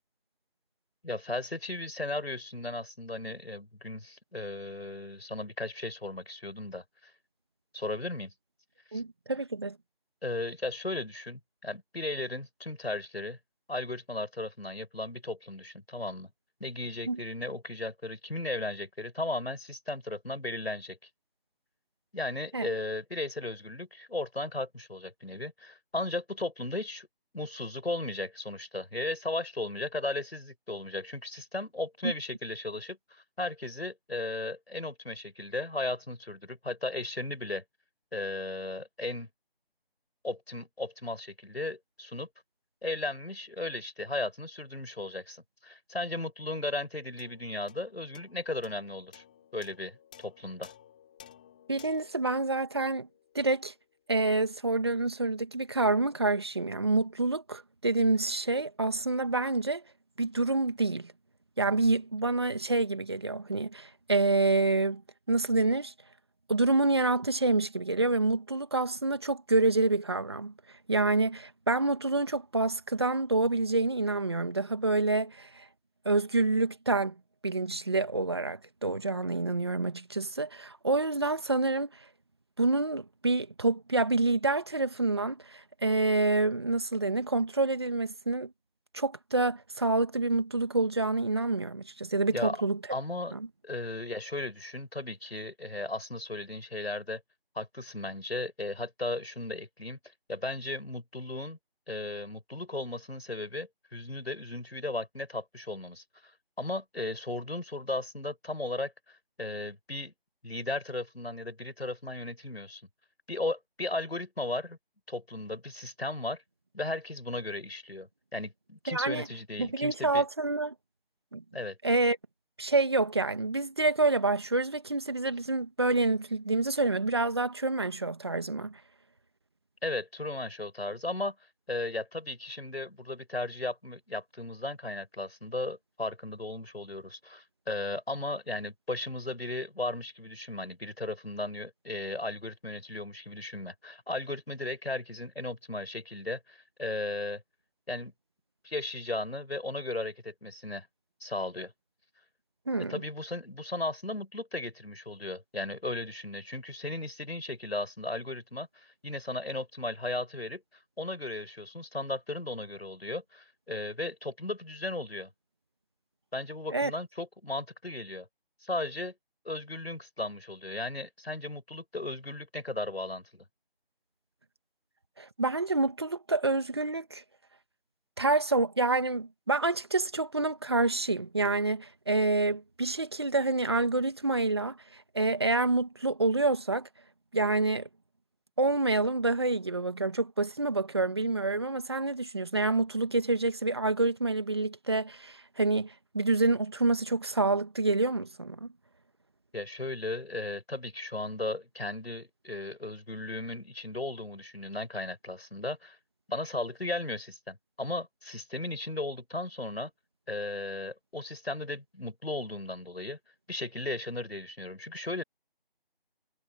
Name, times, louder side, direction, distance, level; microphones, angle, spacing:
voice 1, 1.0-7.1 7.7-8.3 8.9-9.0 10.2-13.4 13.7-16.3 16.6-21.0 22.1-27.1 27.3-37.6 38.1-39.3 40.2-42.3 42.8-49.2 49.5-50.7 92.3-92.6 92.9-93.3 93.6-97.2 97.5-100.0 100.3-101.6 101.9-110.1 110.4-112.8 113.3-114.8 115.1-116.4 116.7-120.2 121.5-121.8 129.8-131.3 131.7-147.4 147.9-148.1 148.6-150.9 151.2-151.7 152.9-165.3 166.3-168.3 168.6-169.1 169.4-173.4 199.5-206.0 206.3-209.9 210.3-213.2 213.5-215.2, left 2 dB, 90° left, 6.3 m, -36 dB
voice 2, 8.9-9.8 17.1-17.2 22.5-22.7 32.0-32.1 51.7-53.1 53.3-53.7 54.1-59.8 60.2-61.1 61.6-65.0 65.3-65.9 66.5-70.5 70.9-75.7 76.1-77.1 77.4-81.9 82.6-88.5 88.9-92.8 93.3-93.4 118.9-119.3 119.6-120.7 121.3-121.4 121.8-122.2 122.6-128.8 152.7-153.0 166.7-166.9 175.2-177.2 178.2-186.9 187.3-187.9 188.6-198.7, right 3 dB, 25° right, 2.0 m, -27 dB
sound 1, 47.2-53.8, left 11 dB, 10° left, 4.0 m, -56 dB
figure-of-eight pair, 175°, 30 cm